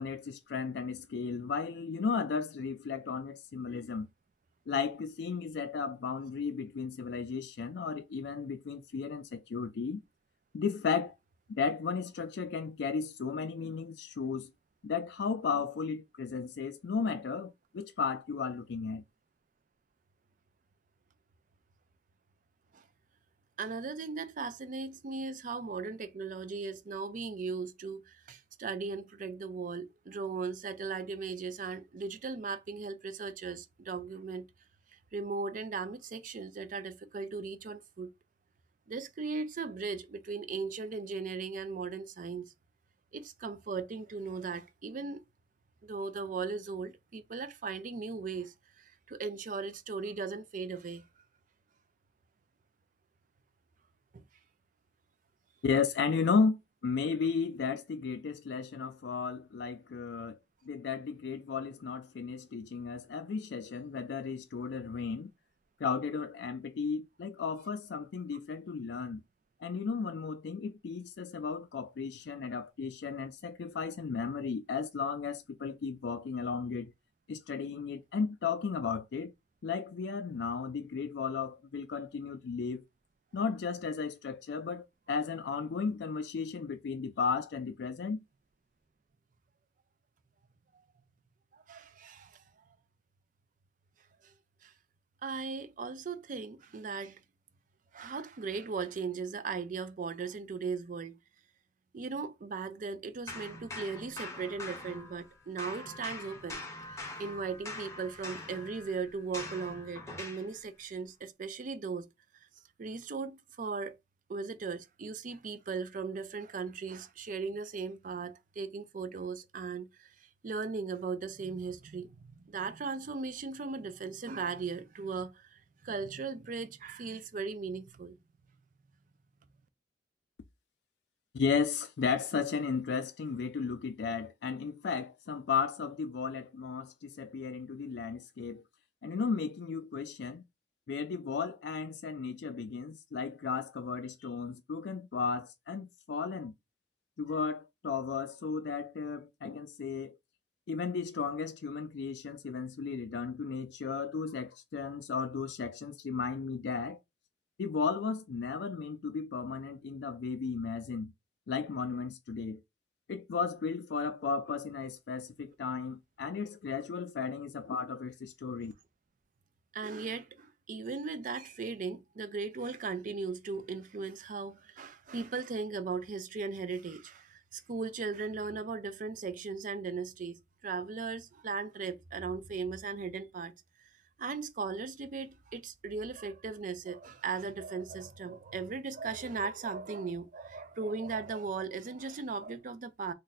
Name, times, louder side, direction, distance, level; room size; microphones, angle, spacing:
voice 1, 0.0-4.1 4.7-10.0 10.5-11.1 11.5-14.5 14.8-19.0 55.6-60.4 60.6-65.3 65.8-69.2 69.6-76.9 77.3-79.3 79.6-82.8 83.3-88.2 131.3-138.6 139.0-140.4 140.9-146.5 147.2-150.2 150.7-157.0 157.6-161.1 161.5-162.6 163.1-168.7, left 5 dB, 65° left, 0.4 m, -34 dB
voice 2, 23.6-34.4 35.1-38.1 38.9-42.5 43.1-45.2 45.8-51.0 91.5-92.4 94.2-94.3 94.6-94.7 95.2-97.2 97.9-101.2 101.9-106.6 106.9-112.1 112.8-114.0 114.3-128.2 169.7-183.5 183.8-183.9 184.2-193.1, right 4 dB, 45° right, 0.4 m, -38 dB
sound 1, 103.3-105.3 105.6-110.5, left 2 dB, 15° left, 0.7 m, -44 dB
2.6 x 2.1 x 3.9 m
head